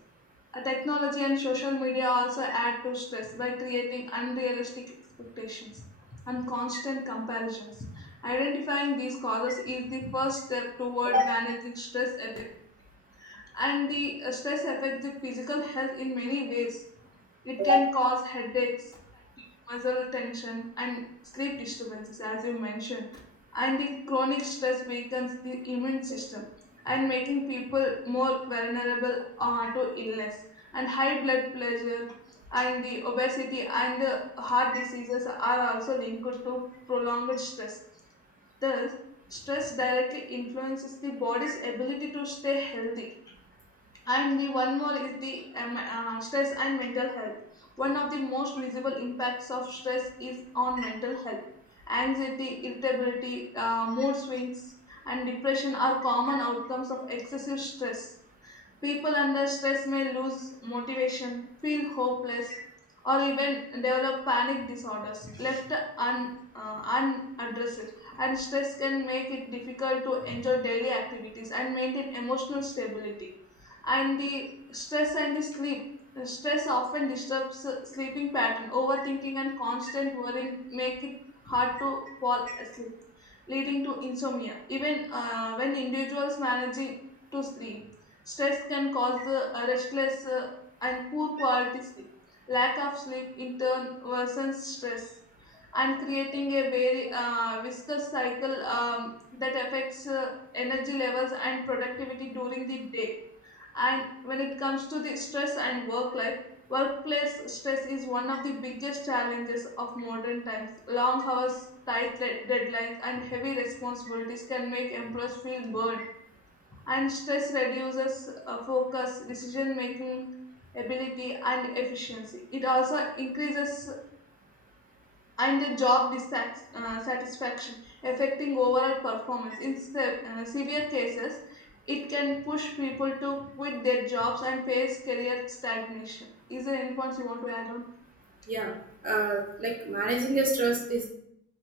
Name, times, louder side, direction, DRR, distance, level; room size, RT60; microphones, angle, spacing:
voice 1, 0.5-4.7 5.4-5.8 6.3-12.3 13.2-16.8 17.4-19.0 19.7-21.0 21.3-23.0 23.5-26.4 26.8-30.3 30.6-32.1 32.5-36.6 36.9-37.8 38.6-38.9 39.3-43.1 44.1-47.3 47.8-51.4 51.9-54.5 54.9-58.1 58.4-62.5 63.0-66.3 66.5-73.1 73.6-74.4 74.7-75.8 76.2-81.1 81.4-82.9 83.5-86.9 87.3-87.8 88.3-90.5 90.8-91.8 92.5-95.1 95.7-103.1 103.4-106.3 106.7-116.0 116.9-120.2 120.7-122.2 122.5-123.9 125.4-137.8, left 2 dB, 10° left, -2 dB, 0.6 m, -30 dB
voice 2, 139.0-141.0, right 1 dB, 30° right, 0 dB, 0.5 m, -27 dB
2.5 x 2.2 x 2.9 m, 0.71 s
cardioid pair, 90°, 30 cm